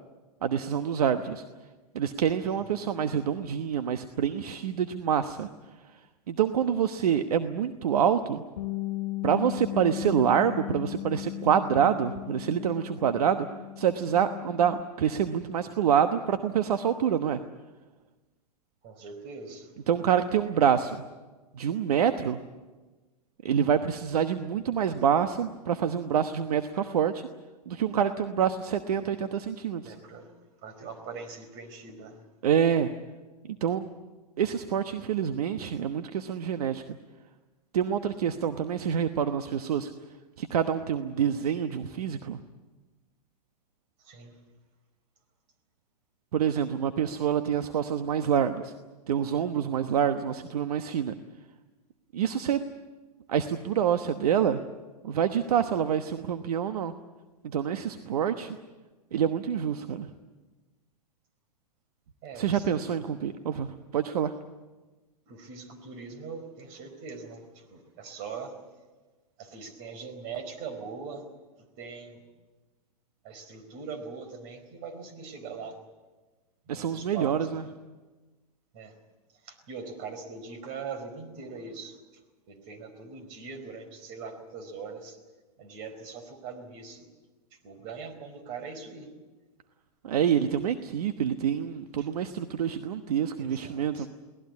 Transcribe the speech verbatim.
a decisão dos árbitros. Eles querem ver uma pessoa mais redondinha, mais preenchida de massa. Então, quando você é muito alto, para você parecer largo, para você parecer quadrado, parecer literalmente um quadrado, você vai precisar andar, crescer muito mais para o lado para compensar a sua altura, não é? Com certeza. Então, um cara que tem um braço de um metro, ele vai precisar de muito mais massa para fazer um braço de um metro ficar forte do que um cara que tem um braço de setenta, oitenta centímetros. É, para ter uma aparência preenchida. É, então, esse esporte, infelizmente, é muito questão de genética. Tem uma outra questão também, você já reparou nas pessoas que cada um tem um desenho de um físico? Sim. Por exemplo, uma pessoa ela tem as costas mais largas, tem os ombros mais largos, uma cintura mais fina. Isso, você, a estrutura óssea dela vai ditar se ela vai ser um campeão ou não. Então, nesse esporte, ele é muito injusto, cara. É, você já sim. pensou em competir? Opa, pode falar. Pro fisiculturismo eu tenho certeza, né? Tipo, é só aqueles que tem a genética boa, que tem a estrutura boa também, que vai conseguir chegar lá. Esses são os melhores, né? É. E outro cara se dedica a vida inteira a isso. Ele treina todo dia, durante sei lá quantas horas. A dieta é só focada nisso. Tipo, o ganha-pão do cara é isso aí. É, ele tem uma equipe, ele tem toda uma estrutura gigantesca, investimento.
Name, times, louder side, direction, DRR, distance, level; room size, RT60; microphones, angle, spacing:
voice 1, 0.4-1.4 1.9-5.5 5.9-6.0 6.3-8.4 9.2-13.5 13.8-17.4 19.9-21.0 21.5-22.4 23.4-27.3 27.7-29.9 32.4-32.9 33.5-33.9 34.4-36.8 37.7-39.9 40.4-42.4 46.3-48.7 49.1-51.1 52.1-52.6 53.3-54.6 55.0-56.9 57.4-58.6 59.1-60.1 62.4-64.3 76.7-77.6 90.0-94.1, right 8 dB, 70° right, 9 dB, 1.2 m, -26 dB
Bass guitar, 8.6-14.8, left 19 dB, 70° left, 1.4 m, -37 dB
voice 2, 18.8-19.7 29.8-30.3 30.6-32.2 44.0-44.4 62.2-62.8 65.3-68.6 69.4-71.3 71.6-72.2 73.2-75.8 76.7-77.6 78.7-79.0 79.4-82.2 82.5-85.2 85.6-87.1 87.5-89.1 92.0-92.1 93.4-94.1, right 5 dB, 45° right, 9 dB, 4.5 m, -41 dB
23.5 x 18.5 x 8.5 m, 1.2 s
hypercardioid pair, 115°, 20 cm